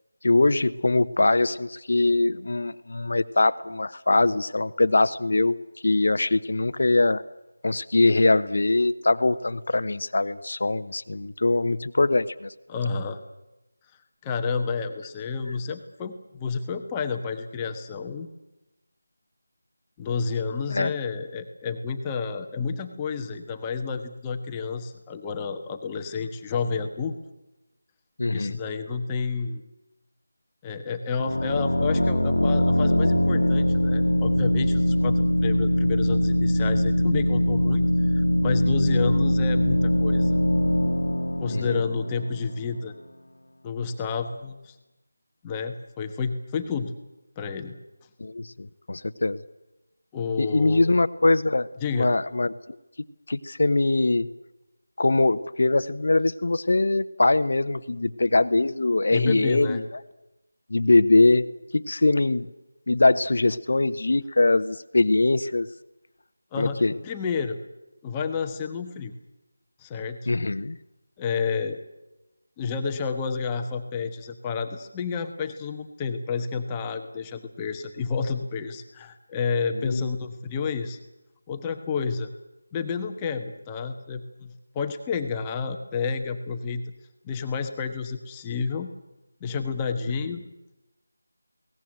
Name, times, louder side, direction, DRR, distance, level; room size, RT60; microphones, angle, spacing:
voice 1, 0.2-5.6 5.8-7.2 7.6-12.5 20.7-20.9 28.2-28.6 41.5-41.8 48.2-49.4 50.4-51.7 51.9-52.5 53.3-54.3 55.0-59.8 60.7-62.5 62.9-65.7 66.6-66.9 70.3-70.8 79.7-80.1, left 2 dB, 55° left, 13 dB, 1.0 m, -22 dB
voice 2, 12.7-13.2 14.2-18.3 20.0-27.2 28.3-29.6 30.6-40.4 41.4-42.9 43.6-44.8 45.4-46.9 47.4-47.7 50.1-50.9 51.8-52.1 59.1-59.8 66.5-67.6 68.0-69.1 69.8-70.2 71.2-71.8 72.6-81.0 81.5-82.3 82.7-86.8 87.2-88.9 89.4-90.4, left 5 dB, 15° left, 4 dB, 1.2 m, -30 dB
sound 1, 31.2-42.7, equal, 80° left, 1.6 m, -22 dB
22.0 x 18.0 x 8.9 m, 0.98 s
figure-of-eight pair, 165°, 0 cm